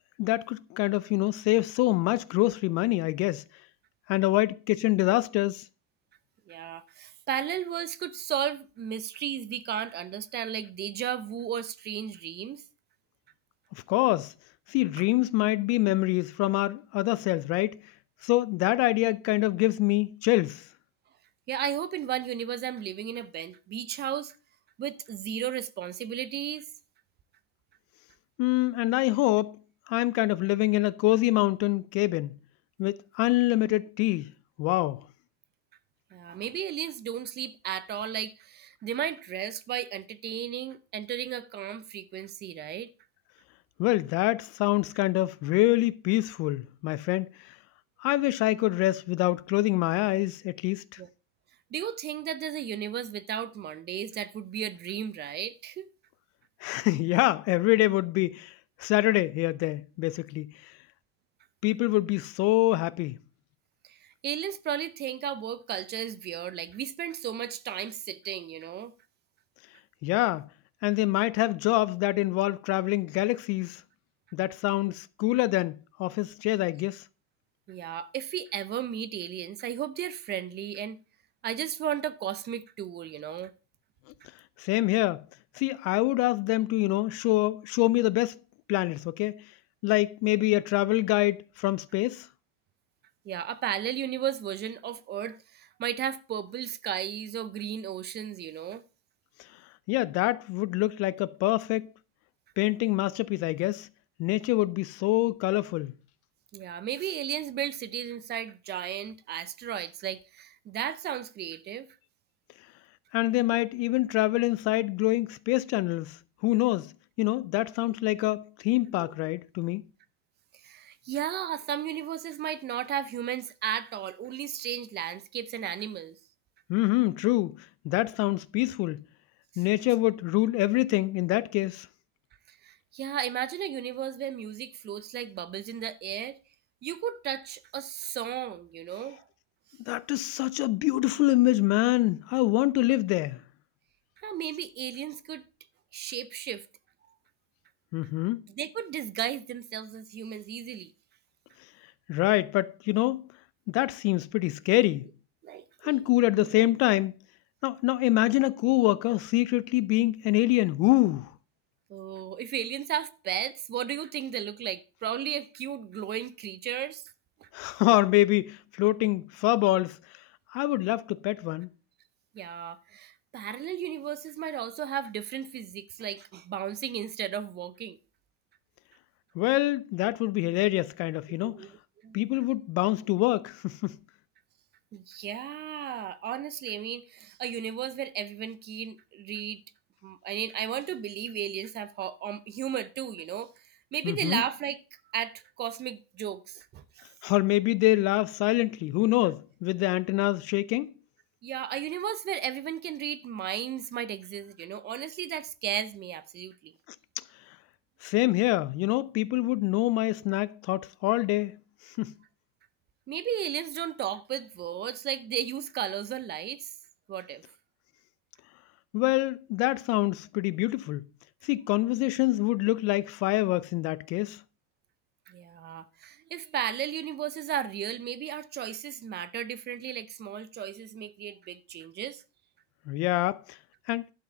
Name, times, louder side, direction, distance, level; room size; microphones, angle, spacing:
voice 1, 0.2-3.4 4.1-5.6 13.7-14.3 14.7-17.8 18.2-20.7 28.4-29.6 29.9-32.4 32.8-34.3 34.6-35.0 43.8-47.5 48.0-51.0 56.6-60.5 61.6-63.2 70.0-70.5 70.8-73.8 74.3-77.0 84.6-85.3 85.5-88.4 88.7-89.4 89.8-92.3 99.9-101.9 102.6-103.9 104.2-105.9 113.1-116.2 116.4-116.9 117.2-119.8 126.7-129.0 129.6-131.9 139.8-143.4 147.9-148.4 152.1-153.2 153.7-155.1 155.8-157.1 157.6-161.3 167.5-170.0 170.5-171.7 179.4-181.6 182.1-184.0 194.0-194.4 197.2-200.9 208.0-211.6 212.0-212.1 218.9-221.1 221.4-224.4 232.9-233.6 233.9-234.0, left 19 dB, 45° left, 0.4 m, -25 dB
voice 2, 6.5-12.6 15.0-15.1 21.5-24.4 24.8-26.6 36.1-42.9 51.0-51.1 51.7-55.9 63.8-68.9 77.7-81.0 81.4-83.5 93.2-98.8 106.5-111.9 119.0-119.1 120.6-126.2 129.5-129.7 132.5-136.4 136.8-139.2 144.2-145.4 145.9-146.6 148.5-150.9 155.4-156.1 156.4-156.7 161.9-167.0 167.4-167.5 172.3-178.0 181.4-181.8 182.0-182.2 184.9-189.6 190.0-193.5 193.9-194.8 195.1-197.1 201.4-206.7 213.1-216.7 217.1-217.4 225.3-232.2, right 10 dB, 30° right, 0.6 m, -34 dB
11.5 x 4.7 x 6.9 m
supercardioid pair, 140°, 35 cm